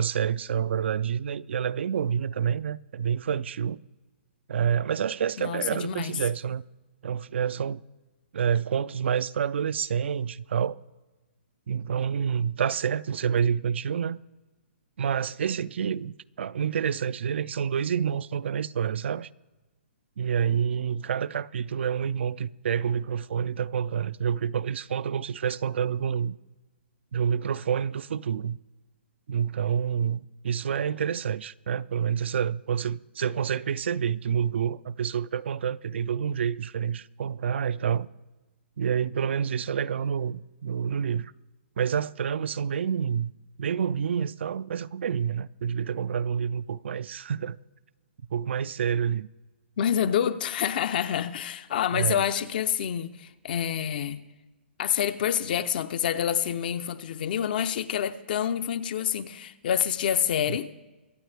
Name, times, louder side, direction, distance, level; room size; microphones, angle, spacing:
voice 1, 0.0-3.8 4.5-6.6 7.0-7.8 8.3-10.8 11.7-14.2 15.0-19.3 20.2-26.4 27.1-28.6 29.3-38.1 38.8-41.3 41.8-43.3 43.6-47.6 48.3-49.3 51.9-52.2 60.5-60.6, right 7 dB, 70° right, 0.4 m, -28 dB
voice 2, 5.4-6.1 49.8-54.3 54.8-60.7, left 9 dB, 50° left, 0.6 m, -27 dB
24.0 x 8.1 x 3.4 m
hypercardioid pair, 155°, 6 cm